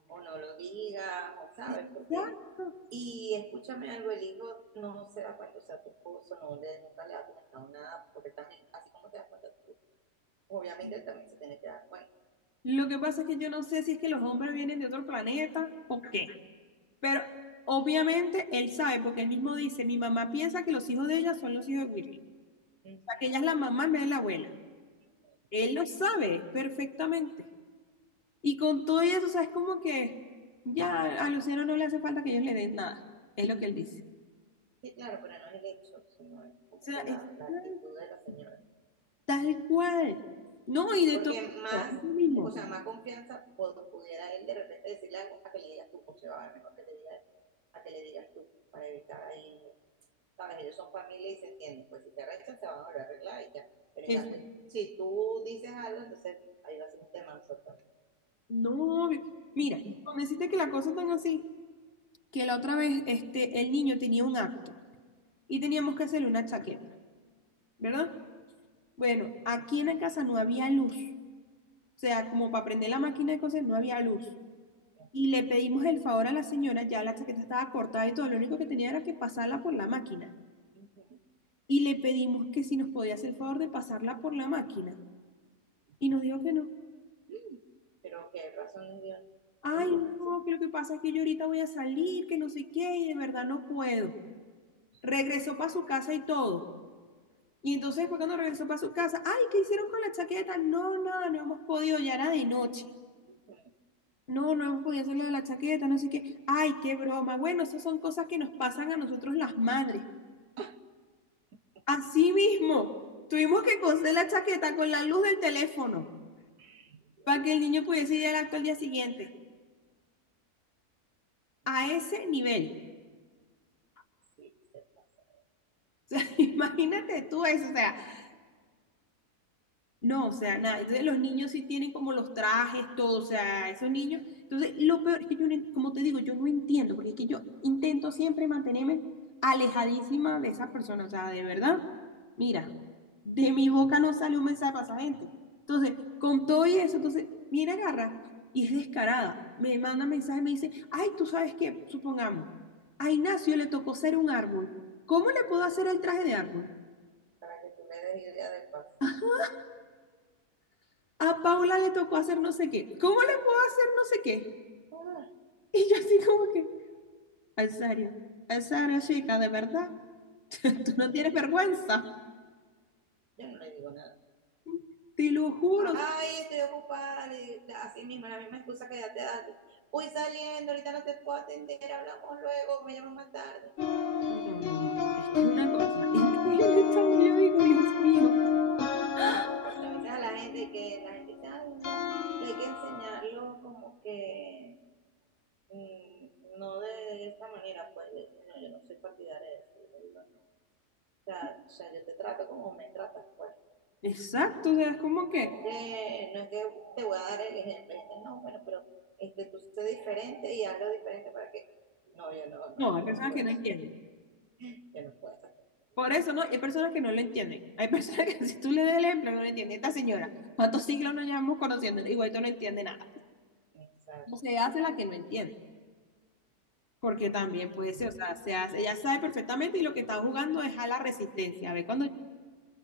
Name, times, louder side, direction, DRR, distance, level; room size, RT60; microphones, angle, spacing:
voice 1, 0.1-2.3 2.9-9.5 10.5-12.1 22.8-23.0 25.2-25.4 34.8-38.6 41.1-47.2 47.7-49.7 50.4-53.7 54.0-57.8 59.6-60.0 75.0-75.1 80.8-81.2 87.3-87.6 88.0-89.2 89.7-90.4 103.3-103.6 110.6-110.8 116.6-117.3 124.4-124.8 157.4-158.9 164.9-165.3 173.4-174.2 175.8-183.7 185.6-185.7 186.2-186.3 189.3-192.0 192.4-194.8 195.7-200.3 201.3-203.6 205.3-208.8 209.2-211.7 212.1-213.8 214.6-215.5 216.0-216.2 223.7-224.3 227.9-228.1, right 6 dB, 85° right, 9 dB, 1.9 m, -40 dB
voice 2, 2.1-2.7 10.8-10.9 12.6-16.4 17.0-17.3 17.7-22.2 23.1-24.5 25.5-27.3 28.4-30.1 30.6-33.0 33.4-33.9 36.9-37.2 37.5-37.8 39.3-40.2 40.7-41.3 41.7-42.5 54.1-54.3 58.5-59.2 59.6-61.4 62.3-64.7 65.5-66.8 67.8-68.2 69.0-71.1 72.0-74.2 75.1-80.3 81.7-84.9 86.0-86.7 89.6-94.1 95.0-96.6 97.6-102.8 104.3-106.2 106.5-110.0 111.9-113.0 113.3-116.1 117.3-119.3 121.7-122.7 126.1-128.2 130.0-134.2 134.5-139.0 139.4-141.8 142.4-142.7 143.2-145.3 145.7-148.2 148.5-152.4 153.0-154.7 155.1-156.7 159.0-159.6 161.2-164.5 165.7-166.7 167.6-168.1 168.5-169.9 170.5-172.1 174.7-174.8 175.2-176.0 184.3-188.4 189.2-189.5 204.0-205.5 212.8-213.9 216.0-220.3 220.6-223.0 224.3-225.5 227.0-232.1, left 3 dB, 40° left, 8 dB, 1.6 m, -29 dB
sound 1, 183.8-193.2, left 7 dB, 60° left, 1.5 m, -30 dB
27.5 x 26.5 x 8.2 m, 1.5 s
omnidirectional pair, 1.6 m